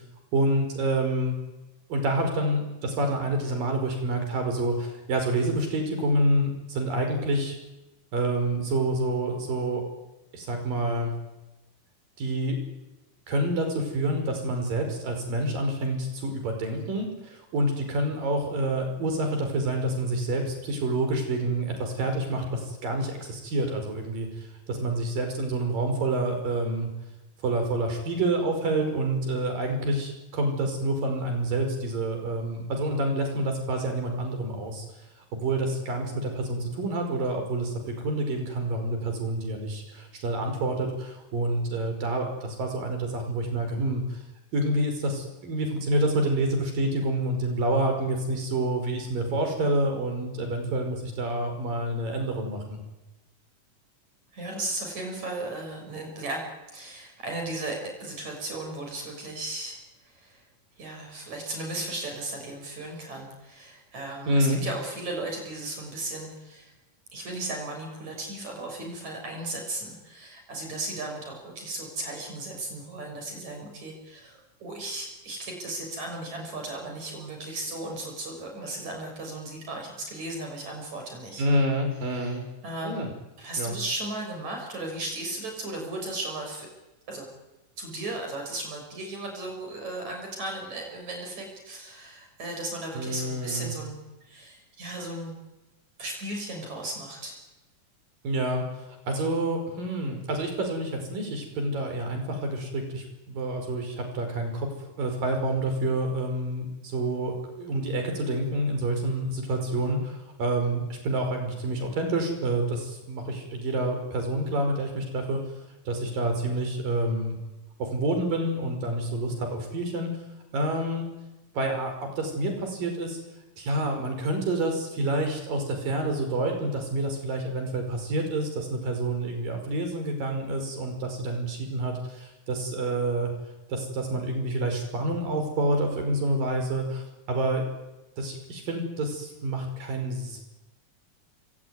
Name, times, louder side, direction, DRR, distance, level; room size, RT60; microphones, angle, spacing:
voice 1, 0.3-1.4 1.9-7.6 8.1-9.9 10.3-11.1 12.2-12.6 13.3-26.9 27.4-34.9 35.3-44.2 44.5-52.8 64.3-64.6 81.4-82.4 82.8-83.1 83.6-83.8 92.9-93.7 98.2-98.6 99.1-104.7 105.0-115.4 115.9-117.4 117.9-120.1 120.5-121.0 121.6-123.2 123.6-133.3 133.7-137.6 138.2-140.4, right 1 dB, 85° right, 5 dB, 7.0 m, -28 dB
voice 2, 54.3-56.5 56.7-60.5 60.8-66.7 67.1-81.5 82.1-82.4 82.6-83.1 83.4-86.7 87.1-87.3 87.8-94.0 94.2-95.3 96.0-97.4, right 2 dB, 55° right, 1 dB, 7.6 m, -36 dB
27.0 x 22.0 x 9.7 m, 1.0 s
omnidirectional pair, 3.8 m